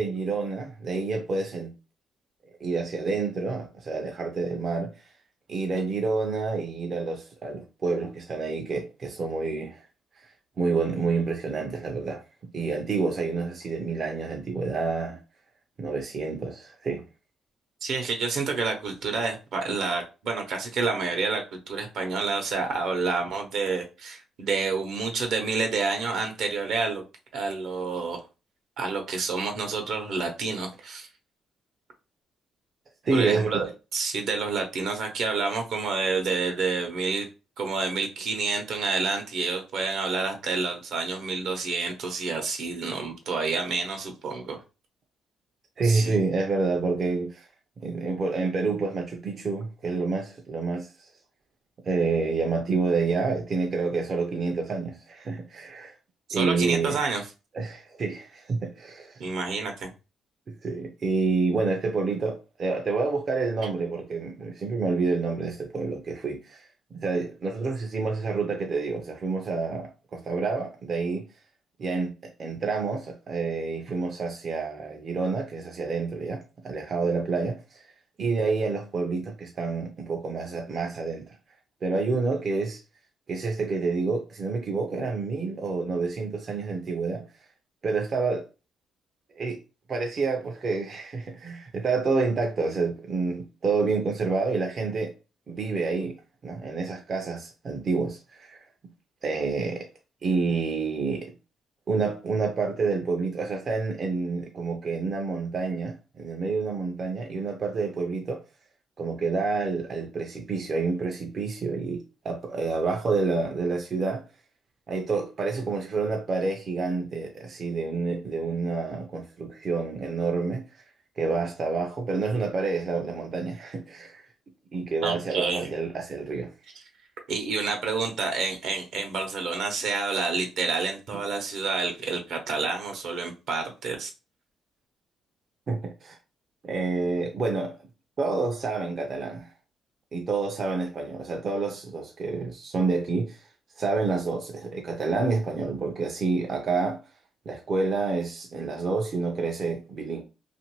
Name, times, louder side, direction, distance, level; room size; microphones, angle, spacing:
voice 1, 0.0-1.7 2.6-4.9 5.5-9.8 10.2-10.3 10.6-12.2 12.5-15.2 15.8-17.0 33.0-33.5 45.8-47.5 47.8-51.1 51.9-55.9 56.3-57.0 57.5-59.2 60.5-71.2 71.8-77.8 78.2-81.3 81.8-82.8 83.3-87.2 87.8-88.4 89.4-89.6 89.9-95.1 95.5-96.2 96.4-98.7 99.2-99.9 100.2-101.3 101.9-108.4 109.0-114.2 114.9-120.6 121.2-124.2 124.7-126.5 135.7-136.2 136.6-137.7 138.2-139.5 140.1-143.4 143.8-147.0 147.5-150.2, right 4 dB, 50° right, 0.5 m, -28 dB
voice 2, 17.8-27.0 27.3-28.2 28.8-31.1 33.1-37.3 37.6-44.6 45.8-46.2 56.3-57.2 59.2-59.9 125.0-125.7 127.3-134.1, right 4 dB, 70° right, 0.8 m, -29 dB
2.5 x 2.5 x 3.0 m
cardioid pair, 90°, 0 cm